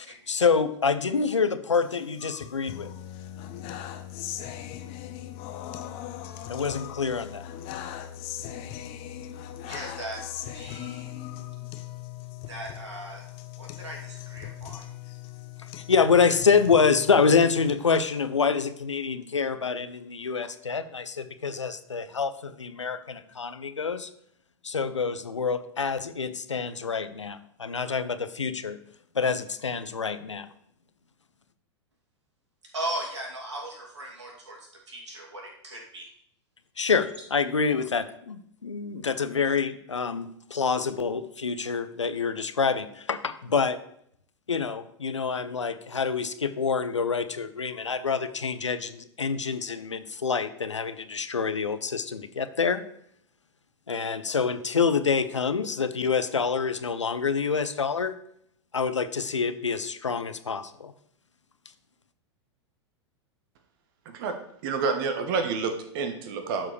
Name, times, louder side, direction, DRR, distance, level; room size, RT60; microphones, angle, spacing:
voice 1, 0.3-2.9 6.5-7.4 15.7-24.1 24.6-28.8 29.1-30.5 36.8-43.8 44.5-52.8 53.9-58.2 58.7-60.9, left 5 dB, 85° left, 12 dB, 0.5 m, -26 dB
sound 1, 1.7-17.7, left 11 dB, 40° left, 0.7 m, -39 dB
voice 2, 9.6-10.2 10.5-11.1 12.5-13.2 13.6-14.9 32.7-36.1, right 1 dB, 75° right, -2 dB, 2.4 m, -37 dB
voice 3, 64.0-64.4 64.6-66.7, right 5 dB, 50° right, 7 dB, 1.1 m, -29 dB
12.5 x 4.7 x 3.2 m, 0.69 s
figure-of-eight pair, 95°, 15 cm